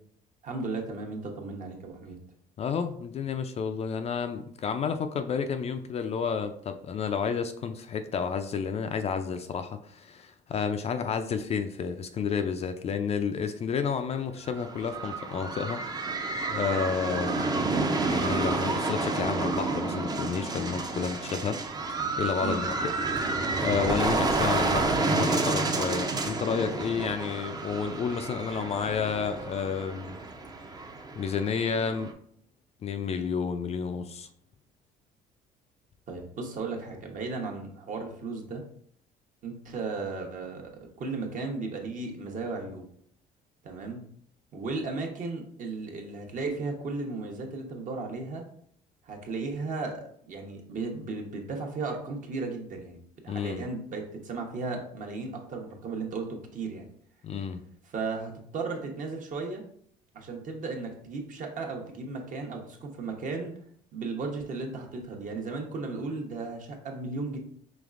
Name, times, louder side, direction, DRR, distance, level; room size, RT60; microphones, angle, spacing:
voice 1, 0.4-2.2 22.4-22.6 36.1-38.7 39.4-40.7 41.0-42.9 43.6-44.1 44.5-48.5 49.0-56.8 57.9-59.6 60.1-63.6 63.9-67.4, right 3 dB, 50° right, 2 dB, 1.0 m, -35 dB
voice 2, 2.6-15.8 16.5-17.5 18.1-21.6 21.9-22.9 23.2-23.3 23.6-30.2 31.1-32.1 32.8-34.3 53.3-53.7 57.2-57.6, left 6 dB, 40° left, 8 dB, 0.4 m, -31 dB
sound 1, 14.5-32.1, right 3 dB, 25° right, 0.5 m, -30 dB
5.1 x 3.2 x 2.4 m, 0.64 s
cardioid pair, 110°, 17 cm